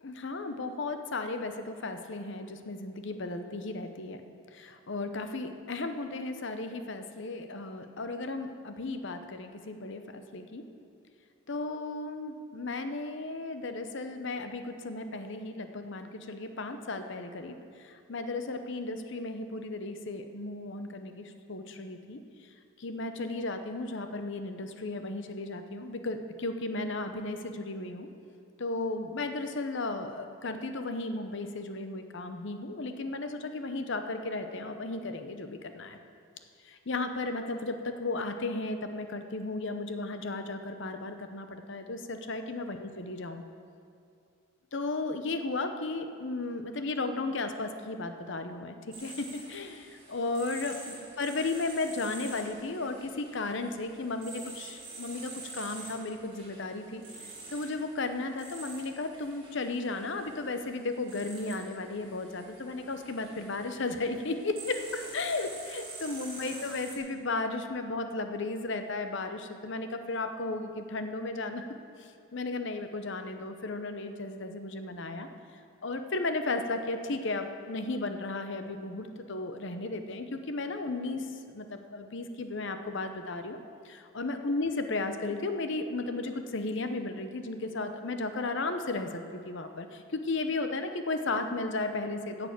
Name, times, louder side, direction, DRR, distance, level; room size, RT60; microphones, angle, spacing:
voice 1, 0.0-4.2 4.5-10.6 11.5-28.1 28.6-36.0 36.6-43.4 44.7-71.7 72.0-75.3 75.8-83.6 83.8-92.5, left 2 dB, 55° left, 7 dB, 0.8 m, -35 dB
sound 1, 48.9-67.0, right 3 dB, 25° right, 2.8 m, -47 dB
11.0 x 6.9 x 8.2 m, 2.4 s
head